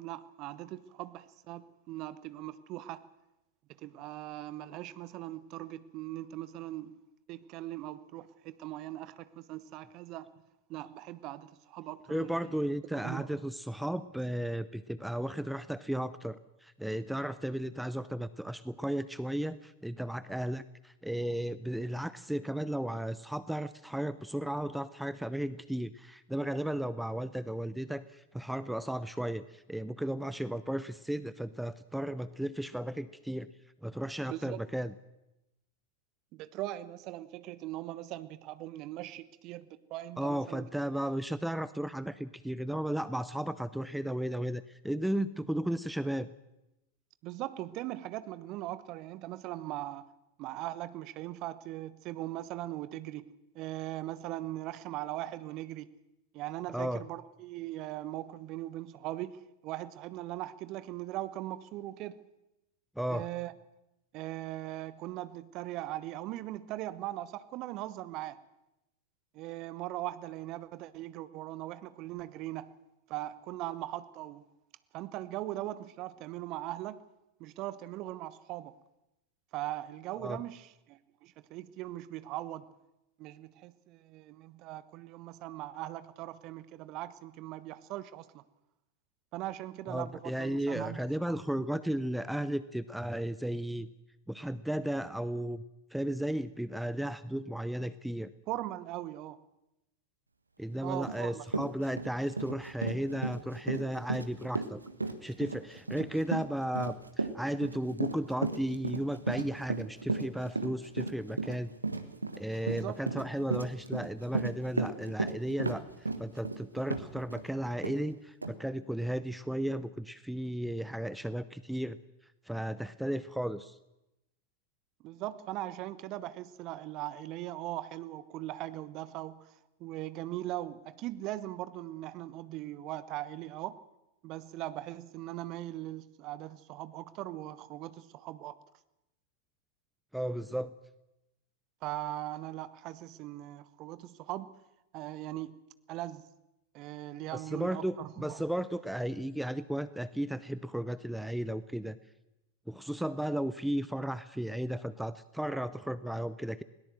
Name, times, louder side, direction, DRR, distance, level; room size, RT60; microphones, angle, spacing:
voice 1, 0.0-3.0 3.8-6.9 7.3-10.3 10.7-12.5 12.9-13.4 34.3-34.6 36.3-40.6 47.2-50.1 50.4-53.3 53.5-55.9 56.3-62.2 63.1-63.5 64.1-68.4 69.3-72.7 73.1-74.4 74.9-77.0 77.4-78.8 79.5-82.7 83.2-88.4 89.3-91.0 91.3-91.5 98.5-99.4 100.8-101.4 112.7-113.0 125.0-129.5 129.8-133.8 134.2-138.6 141.8-144.5 144.9-145.6 145.9-146.2 146.7-148.4, right 15 dB, 40° right, 15 dB, 1.1 m, -40 dB
voice 2, 12.1-33.5 33.8-34.9 40.2-46.3 56.7-57.0 63.0-63.3 80.2-80.4 89.9-93.9 94.3-95.6 95.9-98.3 100.6-104.8 105.2-111.7 112.3-122.0 122.5-123.8 140.1-140.7 147.3-152.0 152.7-156.6, right 1 dB, ahead, 15 dB, 0.7 m, -34 dB
Run, 101.1-101.2 101.5-117.5 117.8-118.0 118.4-118.5, right 3 dB, 80° right, 1.4 m, -34 dB
21.0 x 18.0 x 7.7 m, 0.91 s
figure-of-eight pair, 90°, 0 cm